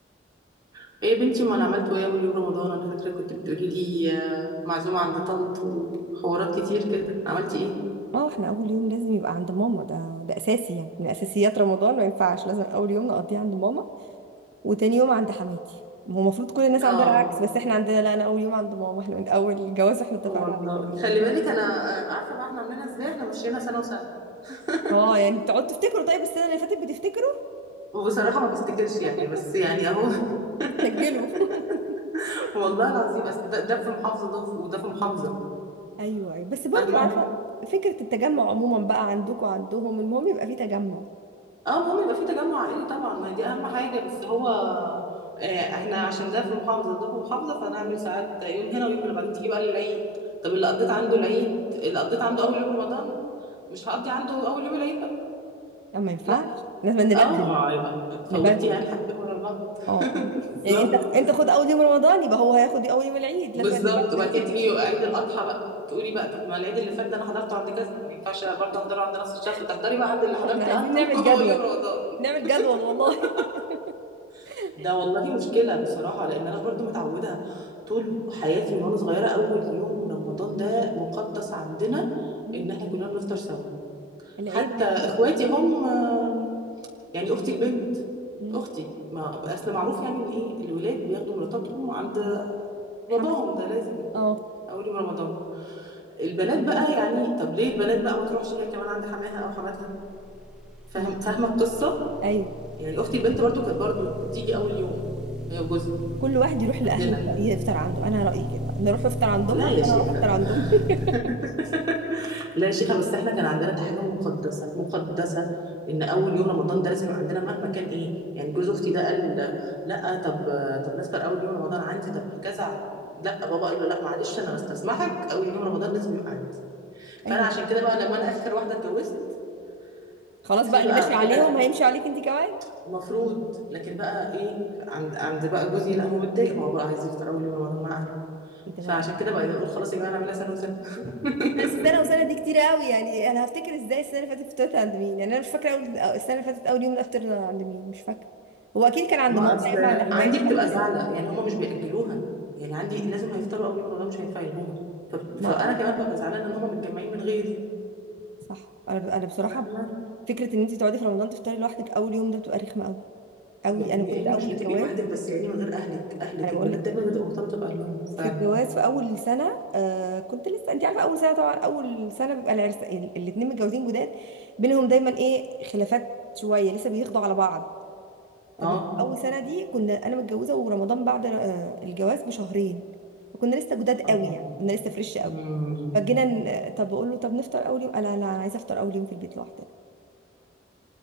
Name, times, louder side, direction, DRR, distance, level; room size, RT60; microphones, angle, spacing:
voice 1, 0.7-7.7 16.8-17.3 20.2-24.0 24.4-24.9 27.9-30.2 30.6-31.1 32.1-35.3 36.7-37.0 41.7-45.0 45.4-50.0 50.4-53.2 53.7-55.0 56.3-56.4 57.1-60.2 60.5-60.9 63.6-65.6 65.9-72.0 72.6-72.7 74.5-82.0 82.5-83.7 84.5-86.5 87.1-87.8 88.5-92.4 93.1-94.1 94.7-99.9 100.9-101.9 102.8-105.1 105.5-105.9 106.8-107.2 109.5-110.8 111.1-115.5 115.9-118.1 118.4-122.8 123.1-126.5 127.0-129.1 130.7-131.5 132.9-134.6 134.9-138.1 138.9-141.9 142.9-143.0 149.3-152.2 152.6-154.7 155.1-157.6 159.5-159.9 163.7-168.5 178.6-178.9 184.1-184.3 185.2-186.0, right 1 dB, 25° right, -3 dB, 3.5 m, -26 dB
voice 2, 8.1-13.9 14.6-15.6 16.1-20.6 24.9-27.4 29.2-29.3 30.8-31.5 32.4-32.5 36.0-37.3 37.6-41.0 55.9-56.5 56.8-57.5 58.3-58.8 59.9-60.3 60.6-60.9 61.1-64.5 69.5-69.6 70.4-71.6 72.2-73.3 74.5-74.7 82.5-82.8 84.4-84.7 88.4-88.6 93.2-93.3 94.1-94.4 101.0-101.1 102.2-102.5 106.2-111.2 127.2-127.5 130.4-132.6 138.7-139.1 141.5-148.2 148.7-150.3 150.6-150.8 155.4-155.8 158.5-158.6 158.9-159.7 160.3-163.0 163.6-164.9 166.4-166.8 168.2-176.1 176.4-177.6 178.6-182.8 183.4-185.4 185.9-189.5, right 4 dB, 70° right, 10 dB, 0.5 m, -24 dB
sound 1, 100.3-111.2, equal, 5° right, 0.9 m, -33 dB
26.5 x 19.0 x 5.4 m, 2.7 s
head